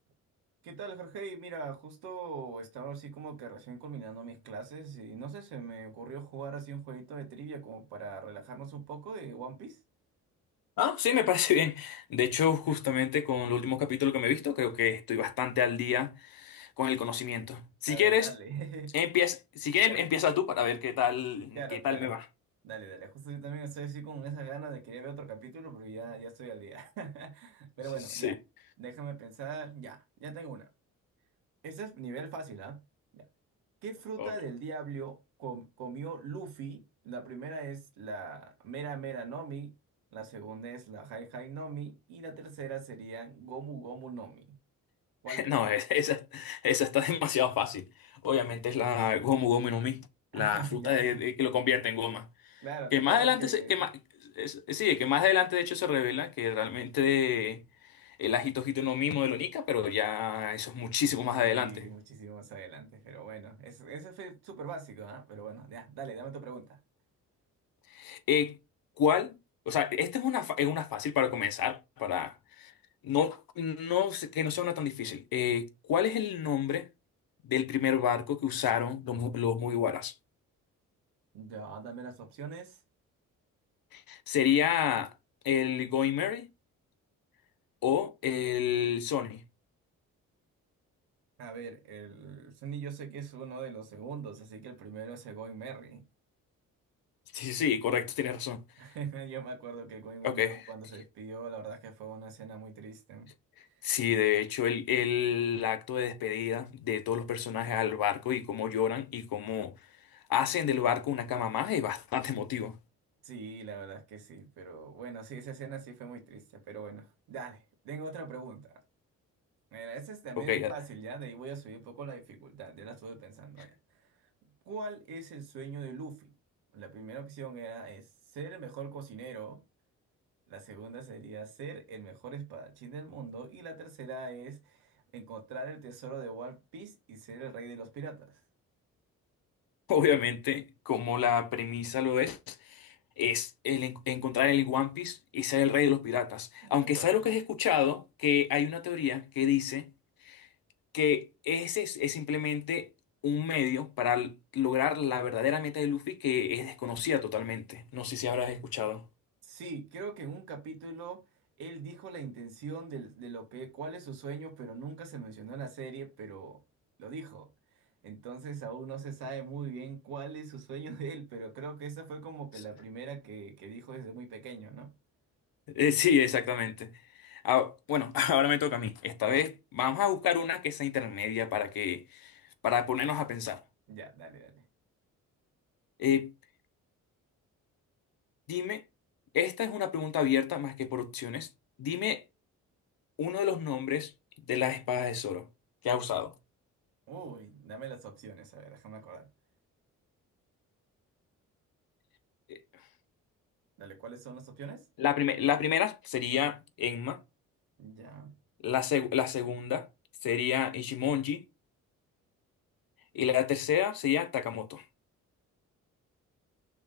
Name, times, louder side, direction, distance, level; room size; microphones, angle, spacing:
voice 1, 0.6-9.8 17.9-18.9 19.8-20.0 21.5-22.1 22.6-28.4 28.8-30.7 31.6-32.8 33.1-33.3 33.8-39.7 40.1-44.6 45.2-45.6 50.3-51.2 52.6-53.9 61.4-66.8 81.3-82.8 91.4-96.0 98.8-103.3 113.2-118.8 119.7-123.7 124.7-126.3 126.7-128.1 128.3-129.6 130.5-138.4 146.6-147.2 159.4-161.2 161.6-166.6 167.0-167.5 168.0-174.9 179.3-179.5 183.9-184.6 197.1-199.3 203.8-204.8 207.8-208.3, right 5 dB, 80° right, 1.8 m, -42 dB
voice 2, 10.8-18.3 18.9-22.2 28.1-28.3 34.2-34.3 45.3-47.9 48.2-50.0 50.3-52.3 52.9-53.9 54.4-57.6 58.2-61.9 67.9-68.6 69.0-69.4 69.7-72.7 73.0-76.9 77.5-80.1 83.9-85.1 85.4-86.5 87.8-89.4 97.3-98.6 100.2-100.6 103.8-109.7 110.3-112.8 120.4-120.7 139.9-149.9 150.3-150.5 150.9-152.9 153.2-159.0 175.7-176.9 177.2-179.5 179.8-182.3 182.6-183.6 186.0-186.3 188.5-188.8 189.3-191.5 191.8-192.2 193.2-194.1 194.5-195.5 195.8-196.3 202.5-202.6 205.0-207.2 208.6-209.9 210.2-211.4 213.1-214.8, left 9 dB, 65° left, 1.1 m, -29 dB
6.4 x 3.6 x 5.3 m
hypercardioid pair, 45°, 38 cm